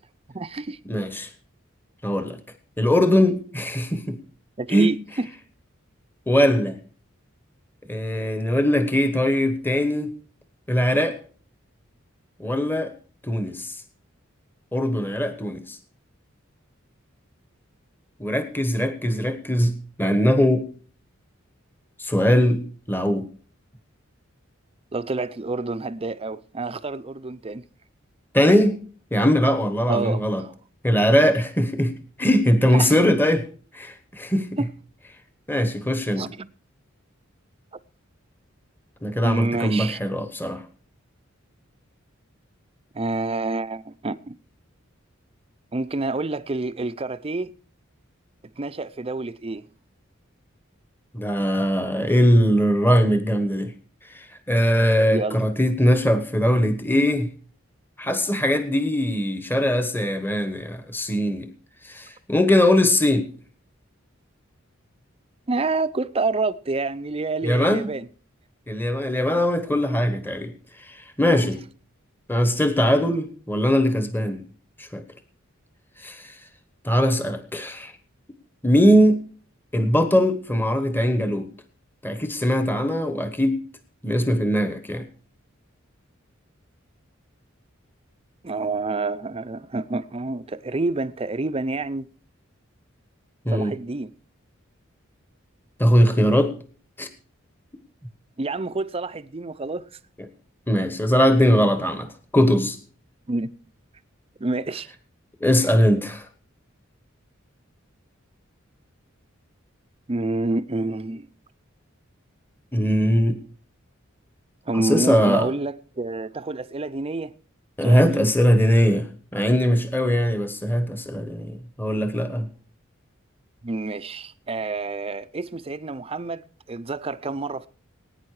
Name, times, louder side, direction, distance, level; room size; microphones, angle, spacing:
voice 1, 0.3-0.8 4.6-5.3 24.9-27.6 29.9-30.5 32.7-32.9 34.6-34.7 36.2-36.5 39.2-40.0 42.9-44.4 45.7-47.5 48.6-49.6 55.1-55.4 65.5-68.1 88.4-92.1 93.5-94.1 98.4-99.9 103.3-103.5 104.4-104.9 110.1-111.3 114.7-117.3 117.8-118.3 123.6-127.7, right 3 dB, 30° right, 0.6 m, -28 dB
voice 2, 0.9-1.3 2.0-2.4 2.8-4.2 4.7-4.9 6.3-6.8 7.9-10.1 10.7-11.2 12.4-12.9 13.3-13.8 14.7-15.8 18.2-20.7 22.0-23.3 28.3-28.8 29.1-30.4 30.8-33.4 33.7-34.6 35.5-36.2 39.0-40.6 51.1-53.7 54.1-57.3 58.0-61.5 61.8-63.3 67.4-67.9 68.7-70.5 70.8-71.6 72.3-74.4 74.8-75.0 76.0-76.3 76.8-77.9 78.6-79.2 79.7-81.5 82.0-83.6 84.0-85.1 93.4-93.7 95.8-96.5 97.0-97.1 100.7-102.1 102.3-102.8 105.4-106.3 112.7-113.4 114.7-115.5 117.8-119.1 119.3-122.5, equal, 10° left, 1.1 m, -21 dB
19.5 x 9.7 x 4.9 m
head